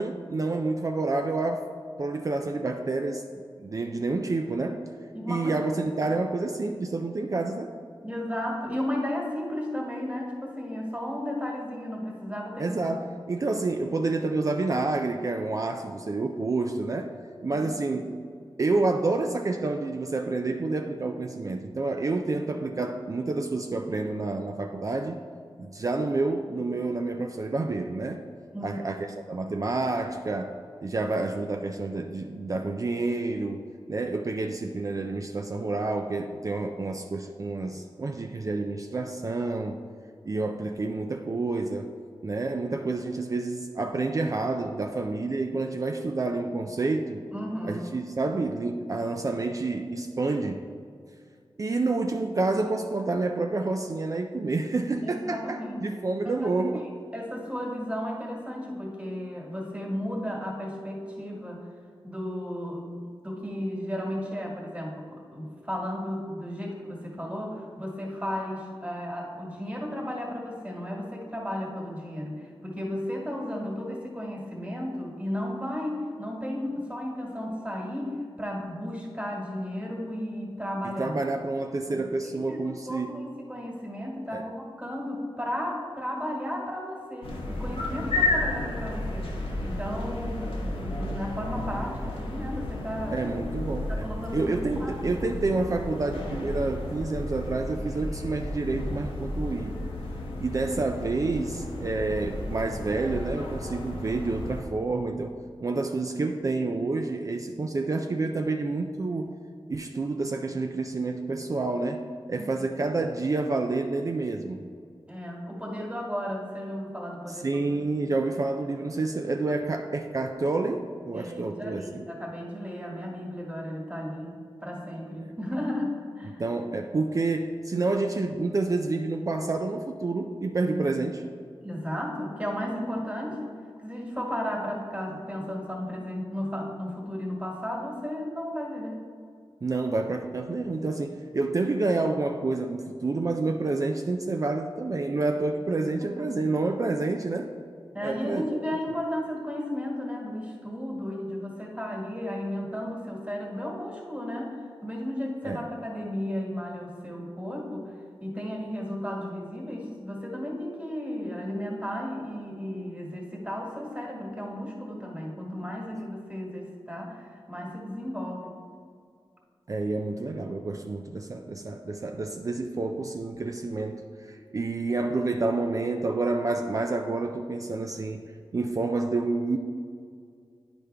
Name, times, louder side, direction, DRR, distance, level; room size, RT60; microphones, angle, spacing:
voice 1, 0.0-1.6 2.0-3.2 3.6-4.8 5.3-7.7 12.6-17.1 17.4-18.1 18.6-25.2 25.6-28.2 28.6-33.6 33.9-39.8 40.2-41.9 42.2-47.2 47.6-50.6 51.6-56.9 81.0-83.2 84.3-84.4 93.1-94.1 94.3-99.7 100.4-105.3 105.6-109.4 109.7-114.7 117.3-122.0 126.2-131.2 139.6-147.5 148.0-148.6 155.4-155.6 169.7-174.0 174.3-178.2 178.5-179.6, right 3 dB, 35° right, 4 dB, 0.4 m, -29 dB
voice 2, 5.1-5.6 6.0-6.2 8.0-12.9 17.6-17.7 28.5-28.8 29.3-29.4 47.3-47.8 55.0-55.8 56.2-61.6 62.0-81.2 81.9-89.3 89.6-93.2 93.9-95.0 112.4-112.6 115.1-117.9 121.1-126.4 131.6-139.0 145.6-146.5 147.9-157.9 158.2-168.6, equal, 15° right, -1 dB, 1.6 m, -34 dB
sound 1, 87.2-104.6, left 2 dB, 90° left, 1.1 m, -33 dB
9.5 x 5.1 x 3.4 m, 2.2 s
wide cardioid pair, 90°, 9 cm